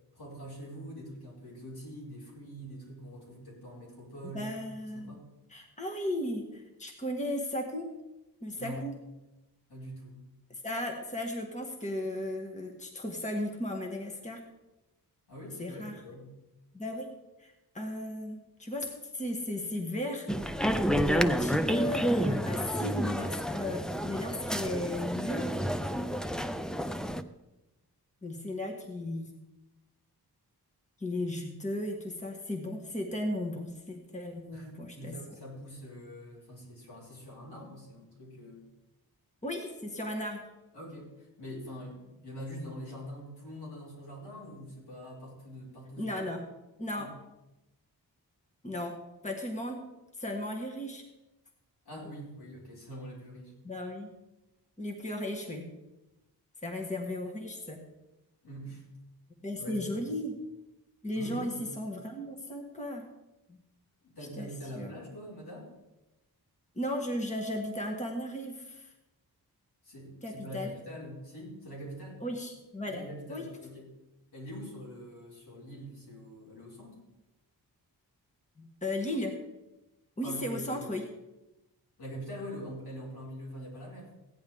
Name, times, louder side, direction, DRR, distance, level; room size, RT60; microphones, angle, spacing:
voice 1, 0.1-4.5 4.9-5.3 8.6-8.9 9.7-10.2 15.3-16.3 34.5-38.6 40.7-46.2 47.0-47.1 51.8-53.5 58.4-58.8 59.5-60.1 61.1-61.7 64.0-65.7 69.8-72.2 72.9-73.9 74.3-77.0 80.2-80.8 82.0-84.1, equal, 80° left, -4 dB, 4.8 m, -44 dB
voice 2, 4.2-5.2 5.5-7.9 8.4-8.9 10.5-14.4 15.6-16.0 16.7-17.1 17.4-20.3 21.0-25.5 28.2-29.3 31.0-35.1 39.4-40.5 46.0-46.4 46.8-47.1 48.6-49.0 49.2-49.8 50.2-51.0 53.6-54.1 54.8-55.7 56.6-57.8 59.4-60.4 61.0-63.0 63.5-63.6 64.4-64.5 64.7-64.9 66.7-68.9 70.2-70.7 72.2-73.5 78.6-79.3 80.2-81.0, left 1 dB, 20° left, 2 dB, 1.6 m, -35 dB
sound 1, 20.3-27.2, equal, ahead, 0.5 m, -30 dB
16.0 x 10.5 x 3.6 m, 0.99 s
wide cardioid pair, 95°, 39 cm